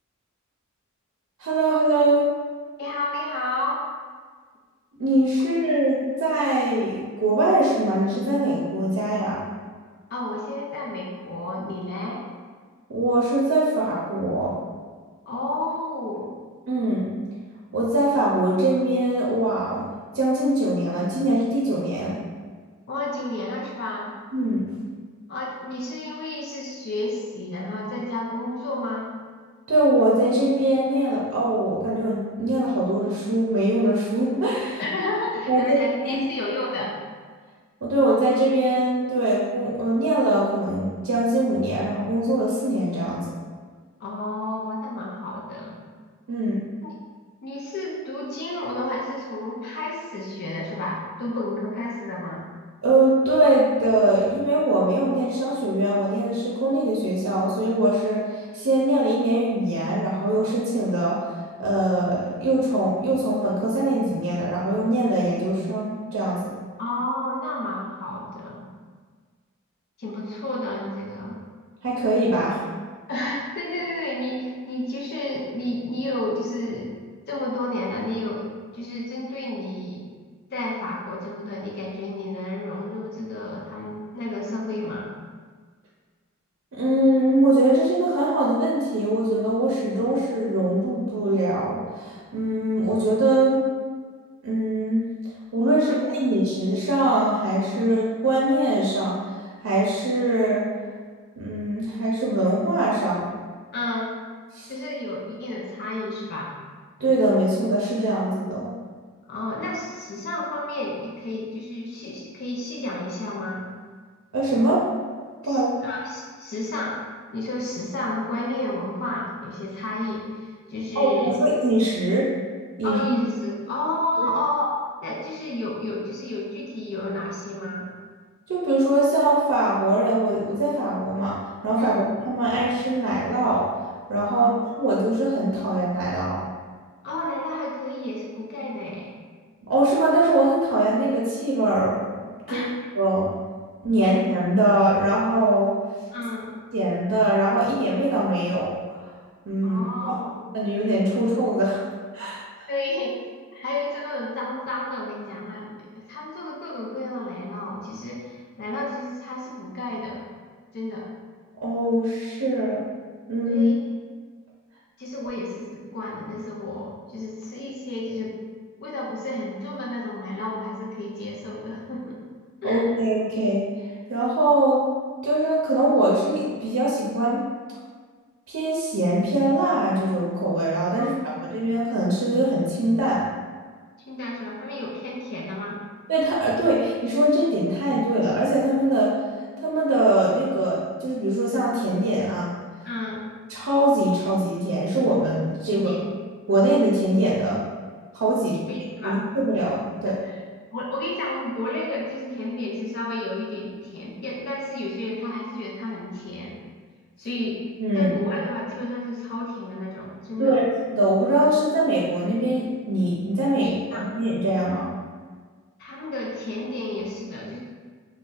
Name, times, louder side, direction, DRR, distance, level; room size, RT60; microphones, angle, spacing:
voice 1, 1.4-2.3 5.0-9.4 12.9-14.6 16.7-17.1 17.7-19.9 20.1-22.2 24.3-24.7 29.7-34.8 35.5-35.8 36.0-36.2 37.8-43.3 46.3-46.6 52.8-61.2 61.6-66.4 71.8-72.6 86.7-93.6 94.4-95.0 95.5-99.2 99.6-100.6 101.4-103.3 104.6-104.7 107.0-108.7 114.3-114.8 115.4-115.7 120.9-122.3 122.8-123.0 128.5-131.4 131.6-133.6 134.1-134.5 134.8-136.4 139.6-142.0 142.5-142.7 143.0-143.3 143.8-145.7 146.7-148.8 149.5-150.2 150.5-151.8 152.1-152.4 161.6-162.8 163.3-163.6 172.6-173.6 174.1-174.8 175.2-177.4 178.5-183.2 186.1-189.1 189.6-192.5 193.5-195.9 196.5-197.6 198.1-198.6 199.0-200.2 207.8-208.1 210.4-210.6 210.9-214.9, right 1 dB, 80° right, -4 dB, 0.5 m, -22 dB
voice 2, 2.8-3.9 10.1-12.2 15.3-16.3 22.9-24.1 25.3-29.1 34.8-36.9 44.0-45.9 46.8-46.9 47.4-52.4 66.8-68.7 70.0-71.4 73.1-76.9 77.3-78.5 78.7-80.0 80.5-85.1 95.8-96.0 103.7-104.1 104.7-106.5 109.3-113.7 115.4-117.0 117.3-121.4 122.8-127.9 131.8-132.1 134.3-134.6 137.0-139.1 142.5-142.7 144.0-144.1 146.1-146.5 149.6-150.4 152.7-153.2 153.5-160.2 160.7-161.1 163.5-163.7 165.0-168.4 168.8-172.2 172.6-172.9 181.0-181.2 184.1-185.8 192.8-193.3 195.7-196.1 198.5-199.2 200.1-200.4 200.7-206.6 207.2-207.6 207.9-210.7 213.6-214.1 215.8-217.6, left 1 dB, 50° left, -3 dB, 0.5 m, -31 dB
2.5 x 2.1 x 3.8 m, 1.5 s
head